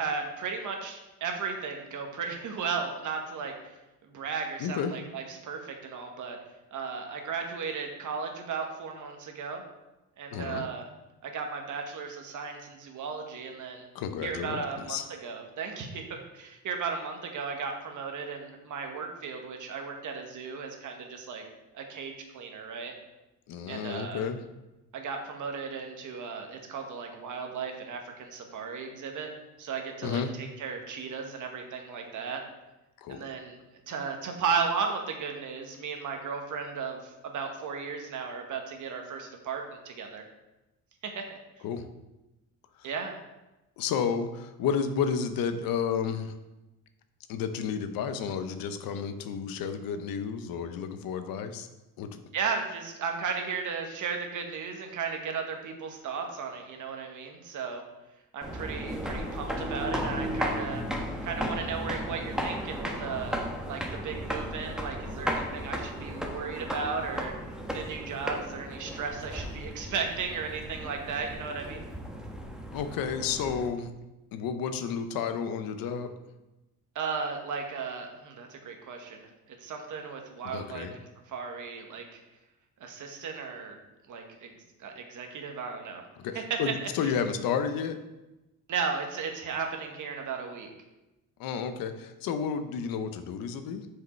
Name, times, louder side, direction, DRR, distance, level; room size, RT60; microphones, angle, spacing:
voice 1, 0.0-3.8 4.0-6.4 6.7-9.6 10.2-10.9 11.2-13.8 14.2-21.4 21.7-22.9 23.7-24.2 24.9-29.3 29.6-32.4 33.1-33.6 33.9-40.2 41.0-41.4 42.8-43.2 52.3-57.8 58.3-60.8 61.2-67.3 67.7-71.8 76.9-79.3 79.6-80.9 81.3-82.2 82.8-83.8 84.1-84.5 84.8-86.0 86.5-87.1 88.7-90.7, right 5 dB, 60° right, 3 dB, 1.3 m, -35 dB
voice 2, 4.6-5.0 10.3-10.7 13.9-15.0 23.5-24.4 30.0-30.3 33.0-33.3 41.6-41.8 42.8-42.9 43.8-46.4 47.3-51.7 52.0-52.2 72.7-73.9 74.3-76.1 80.5-81.0 86.2-88.0 91.4-93.9, left 6 dB, 80° left, 9 dB, 0.8 m, -31 dB
sound 1, 58.4-73.7, equal, ahead, 0.9 m, -35 dB
6.4 x 4.9 x 4.4 m, 1.0 s
cardioid pair, 115°, 34 cm